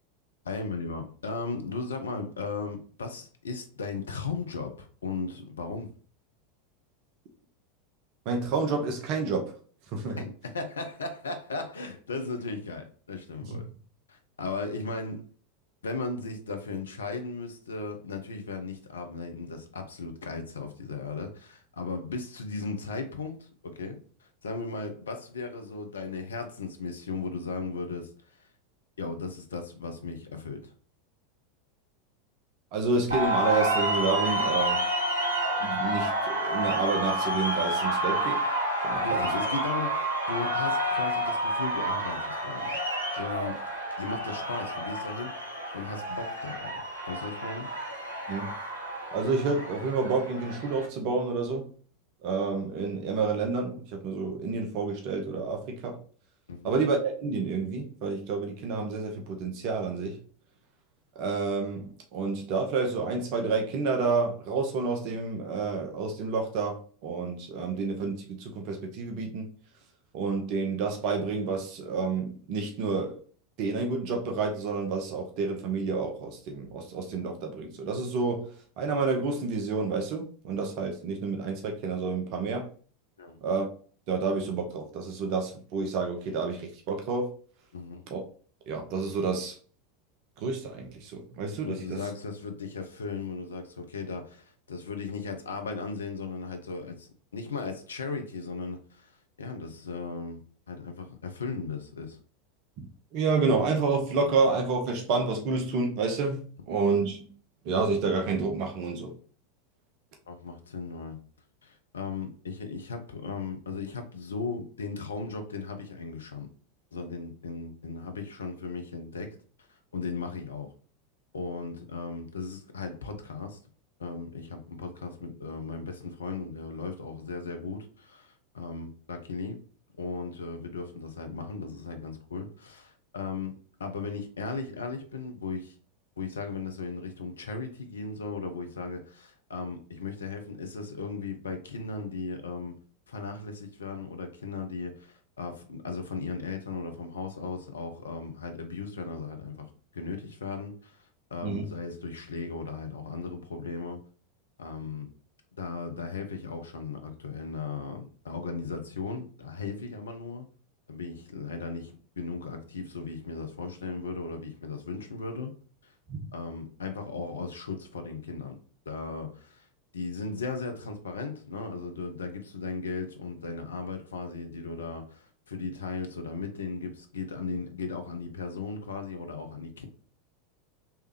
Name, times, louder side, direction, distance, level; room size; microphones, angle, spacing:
voice 1, 0.4-5.9 10.2-13.7 14.1-15.2 15.8-28.1 28.4-28.5 29.0-30.7 39.0-42.7 43.2-47.7 56.5-56.7 83.2-83.4 87.7-88.0 91.6-99.1 99.4-100.4 100.7-102.2 110.3-111.2 111.6-116.5 116.9-119.4 119.9-120.7 121.3-123.6 124.0-129.6 130.0-135.7 136.2-142.7 143.1-151.0 151.3-154.0 154.6-155.1 155.6-160.5 160.9-165.5 165.8-165.9 166.3-168.6 168.9-169.7 169.9-179.9, left 4 dB, 70° left, 0.6 m, -36 dB
voice 2, 8.2-9.5 9.9-10.2 13.4-13.6 32.7-34.8 35.6-38.4 38.8-39.2 48.3-48.5 49.1-51.7 52.2-56.0 56.6-60.2 61.2-69.5 70.1-73.2 73.6-82.7 83.4-83.7 84.1-87.3 88.1-88.2 88.7-89.5 90.4-92.0 102.8-102.9 103.1-107.3 107.6-109.1 151.4-151.7 166.1-166.3, right 4 dB, 45° right, 0.8 m, -29 dB
sound 1, 33.1-50.9, right 1 dB, 80° right, 1.3 m, -29 dB
3.4 x 3.2 x 3.1 m
figure-of-eight pair, 85°, 0 cm